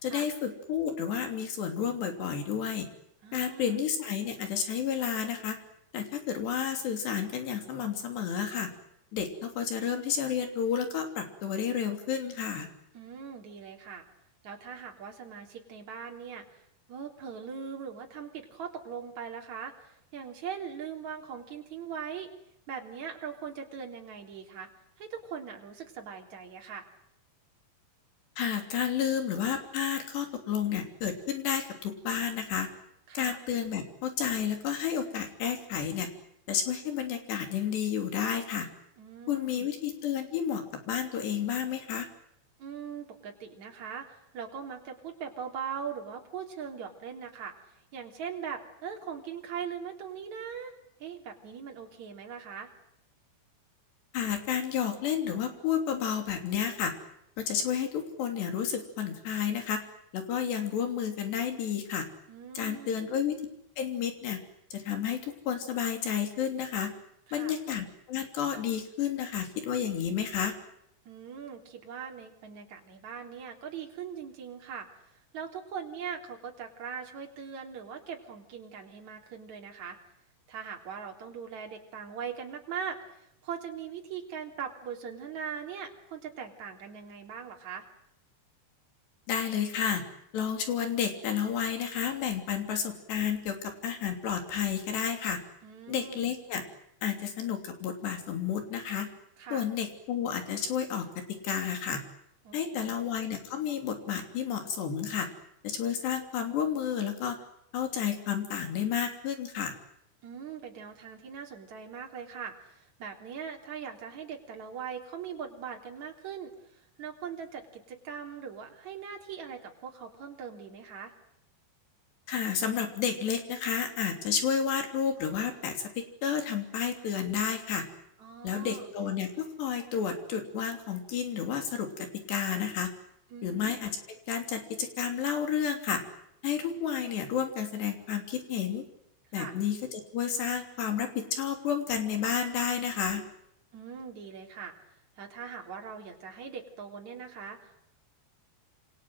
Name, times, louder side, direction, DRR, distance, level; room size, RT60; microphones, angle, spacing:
voice 1, 0.0-2.9 3.3-5.6 5.9-8.7 9.1-12.7 28.4-32.7 33.2-36.1 36.5-38.7 39.3-42.1 54.1-56.9 57.4-59.8 60.1-62.1 62.6-63.4 63.8-64.4 64.7-67.0 67.3-70.5 89.3-90.0 90.3-95.4 95.9-96.6 97.0-99.1 99.5-102.0 102.5-105.3 105.6-107.4 107.7-109.8 122.3-127.8 128.4-132.9 133.4-136.0 136.4-138.8 139.3-143.2, left 8 dB, 70° left, 5 dB, 5.2 m, -31 dB
voice 2, 3.2-3.8 12.9-14.1 14.4-16.6 16.9-22.3 22.7-24.7 25.0-26.9 33.1-33.4 39.0-39.7 42.6-47.5 47.9-50.7 51.0-52.7 62.3-63.0 67.3-67.6 71.0-74.9 75.3-80.0 80.5-87.9 95.6-96.4 99.4-99.6 102.4-102.9 110.2-121.1 128.2-128.9 133.3-133.7 139.4-139.6 143.7-144.8 145.2-147.8, right 7 dB, 40° right, 2 dB, 4.4 m, -41 dB
27.5 x 26.5 x 7.8 m, 0.78 s
omnidirectional pair, 5.2 m